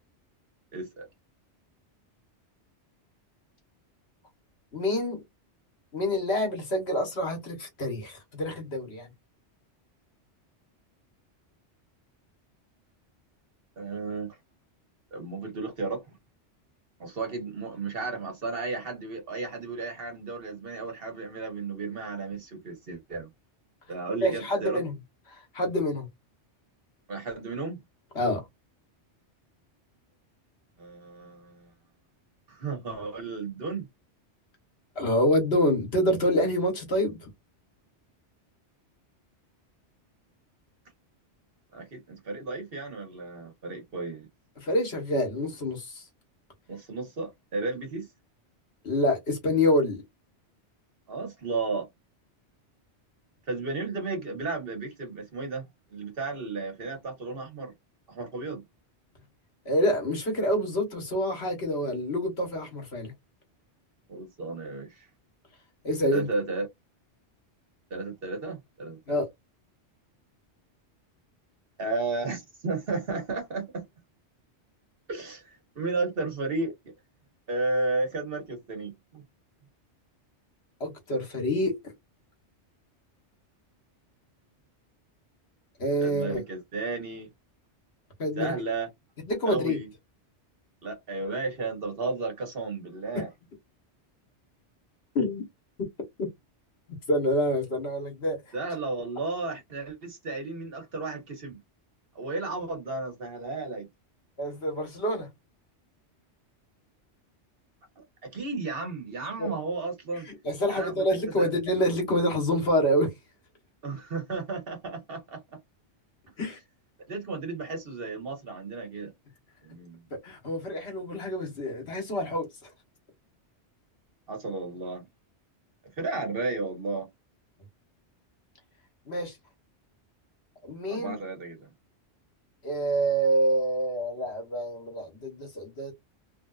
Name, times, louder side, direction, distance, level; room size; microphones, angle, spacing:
voice 1, 0.7-1.1 13.8-14.4 15.1-16.2 17.0-23.3 23.9-24.8 27.1-27.8 30.8-31.7 32.5-33.8 41.7-44.3 46.7-48.1 51.1-51.9 53.5-55.6 55.9-57.7 58.1-58.6 64.1-65.1 66.1-66.7 67.9-69.2 71.8-73.9 75.1-76.7 77.5-79.2 86.0-87.3 88.4-88.9 89.4-89.9 90.8-93.3 98.5-101.6 102.1-103.9 108.0-110.3 110.7-111.5 113.8-115.4 117.1-119.1 119.6-120.0 124.3-125.0 126.0-127.1 130.9-131.7, right 3 dB, 55° right, 1.6 m, -33 dB
voice 2, 4.7-5.2 5.9-9.1 24.2-24.9 25.3-26.1 28.1-28.4 34.9-37.2 44.6-46.0 48.8-50.0 59.6-63.1 65.8-66.3 69.1-69.3 80.8-81.7 85.8-86.4 88.2-88.5 89.3-89.8 93.1-93.2 95.1-95.4 96.2-96.3 97.1-98.4 104.4-105.3 109.4-109.5 110.3-113.1 116.4-116.6 120.2-122.7 129.1-129.3 130.6-131.2 132.6-135.9, equal, 65° left, 1.6 m, -27 dB
3.4 x 2.6 x 2.4 m
omnidirectional pair, 1.2 m